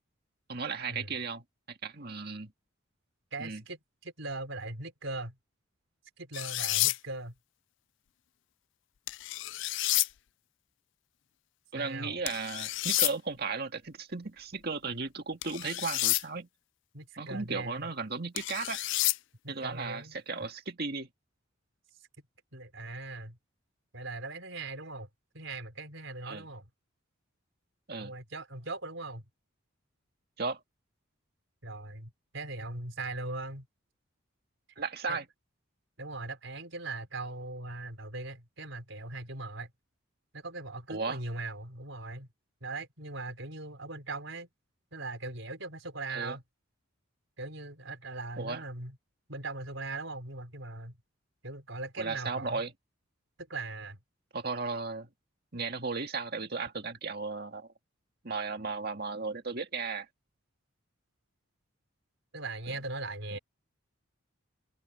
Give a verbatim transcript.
Ông nói lại hai cái kia Ừ. đi không, hai cái mà. Ừ. Cái Skid Skidler với lại Nicker. Skidler và Nicker. Tôi đang nghĩ Sao? là Snicker cũng không phải luôn, tại Snicker tự như tôi cũng tôi cũng thấy qua rồi sao ấy, nó Nicker cũng kiểu nghe. nó gần giống như Kit Kat á, nên tôi Nicker đoán là nghe. sẽ kiểu Skitty đi. Skidler à? Vậy là đáp án thứ hai đúng không? Thứ hai mà cái thứ hai tôi nói Ờ. đúng không? Ông Ờ. ai chốt, ông chốt rồi đúng không? Chốt. Rồi, thế thì ông sai luôn. Lại Đáp, sai. đúng rồi, đáp án chính là câu à, đầu tiên ấy, cái mà kẹo hai chữ M ấy, nó có cái vỏ cứng Ủa. và nhiều màu, đúng rồi. Đó đấy, nhưng mà kiểu như ở bên trong ấy, nó là kẹo dẻo chứ không phải sô cô la đâu. Ừ. Kiểu như ở là nó Ủa. là bên trong là sô cô la đúng không, nhưng mà khi mà kiểu gọi là Ủa cái là nào sao ông vỏ, nội? tức là Thôi thôi thôi, thôi. Nghe nó vô lý sao, tại vì tôi ăn từng ăn kẹo ờ, M M và M rồi nên tôi biết nha. tức là nha, tôi nói lại nha,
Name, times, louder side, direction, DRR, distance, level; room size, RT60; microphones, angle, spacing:
voice 1, 0.5-2.5 3.4-3.6 11.7-16.5 17.2-18.8 19.5-21.1 26.3-26.4 27.9-28.1 30.4-30.6 34.8-35.2 40.9-41.2 46.1-46.4 48.4-48.6 52.0-52.7 54.3-55.1 55.5-57.7 58.2-60.1 62.7-62.8 63.3-63.4, right 4 dB, 45° right, 2.0 m, -35 dB
voice 2, 3.3-5.4 6.2-7.3 11.7-12.2 16.9-17.9 19.4-20.1 22.5-23.4 23.9-25.1 25.3-26.7 28.0-29.2 31.6-33.7 35.1-35.2 36.0-39.7 40.3-42.3 42.6-44.5 44.9-46.4 47.4-49.0 49.3-51.0 51.4-52.6 53.4-54.0 62.3-63.4, right 2 dB, 65° right, 4.7 m, -40 dB
sound 1, 6.3-7.0 9.1-10.1 12.3-13.1 15.4-16.2 18.4-19.2, left 18 dB, 60° left, 0.4 m, -29 dB
open air
head